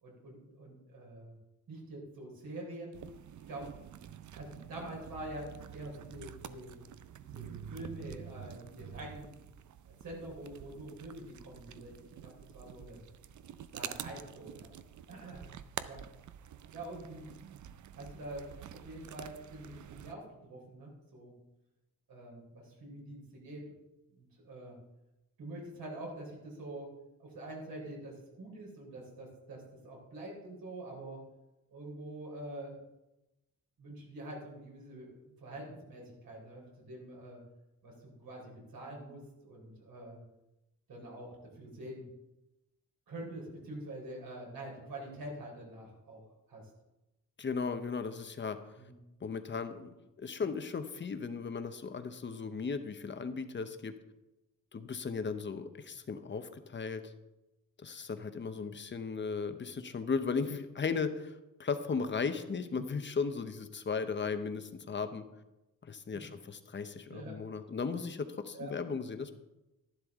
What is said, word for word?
und, und, und äh, nicht jetzt so Serien. Ich glaube, also damals war ja erst die, die, die Filme, äh, die reinen Sender, wo, wo nur Filme gekommen sind. Ich glaube, das war so eine, eine Einstellung. Ja. ja, und also da auf jeden Fall bin ich auch getroffen, ne? So, ähm, was Streaming-Dienste geht. Und äh, du möchtest halt auch, dass ich das so auf der einen Seite, dass es gut ist und dass, dass, dass das auch bleibt und so, aber irgendwo äh, wünschen dir halt so eine gewisse Verhältnismäßigkeit, ne, zu dem, äh, was du quasi bezahlen musst und äh, dann auch dafür sehen könntest, beziehungsweise äh, nein, die Qualität halt danach auch hast. Genau, genau, das ist ja momentan, ist schon, ist schon viel, wenn, wenn man das so alles so summiert, wie viele Anbieter es gibt. Du bist dann ja dann so extrem aufgeteilt. Das ist dann halt immer so ein bisschen, äh, bisschen schon blöd, weil irgendwie eine Plattform reicht nicht. Man will schon so diese zwei, drei mindestens haben. Aber das sind ja schon fast dreißig Euro im Monat. Und dann muss ich ja trotzdem ja. Werbung sehen. Das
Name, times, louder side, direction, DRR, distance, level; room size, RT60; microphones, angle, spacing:
voice 1, 0.0-1.4 1.7-3.0 3.5-3.7 4.3-6.7 7.2-9.3 9.9-13.0 13.7-14.8 15.1-15.5 15.9-16.0 16.7-17.3 18.0-21.3 22.1-23.6 24.1-24.8 25.4-26.9 27.2-31.2 31.7-32.7 33.8-37.4 37.8-40.2 40.9-42.0 43.1-46.2 46.5-46.6 48.8-48.9 67.1-67.4 68.5-68.7, right 1 dB, 75° right, -2 dB, 4.0 m, -46 dB
sound 1, 2.9-20.1, right 9 dB, 55° right, 0.5 m, -48 dB
voice 2, 47.4-48.6 49.2-53.9 54.7-57.0 57.8-65.2 65.8-69.3, left 5 dB, 30° left, 9 dB, 0.8 m, -36 dB
12.0 x 11.5 x 3.6 m, 0.97 s
wide cardioid pair, 140°, 35 cm